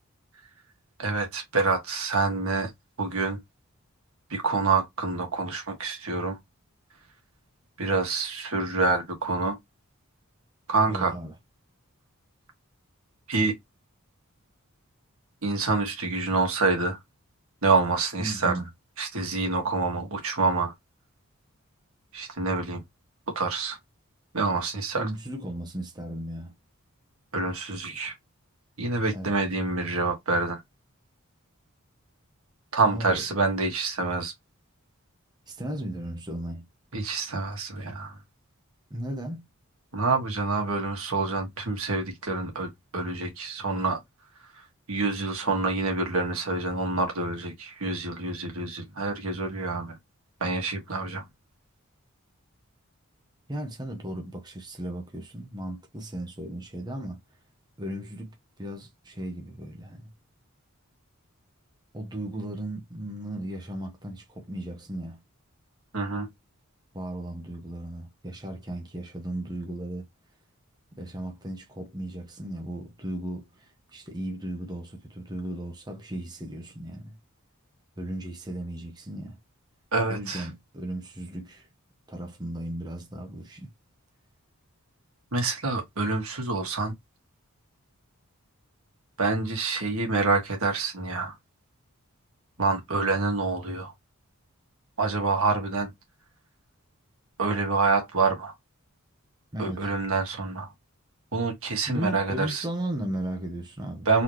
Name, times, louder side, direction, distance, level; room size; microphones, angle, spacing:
voice 1, 1.0-2.7 3.0-3.4 4.3-6.4 7.8-9.6 10.7-11.1 13.3-13.5 15.4-17.0 17.6-18.6 19.0-20.7 22.1-22.8 23.3-23.8 24.3-25.1 27.3-28.1 28.8-30.6 32.7-34.3 36.9-38.2 39.9-44.0 44.9-50.0 50.4-51.3 65.9-66.3 79.9-80.5 85.3-86.9 89.2-91.4 92.6-93.9 95.0-95.9 97.4-98.5 99.6-100.7 101.3-102.6 104.1-104.2, right 3 dB, 75° right, 1.7 m, -27 dB
voice 2, 10.9-11.3 18.2-18.7 25.0-26.6 29.1-29.4 32.8-33.2 35.5-36.7 38.9-39.5 53.5-57.2 57.8-60.1 61.9-65.2 66.9-70.1 70.9-77.2 78.0-79.4 80.1-81.7 82.1-83.7 99.5-99.9 101.9-104.1, right 1 dB, 20° right, 0.8 m, -36 dB
4.0 x 3.0 x 3.1 m
head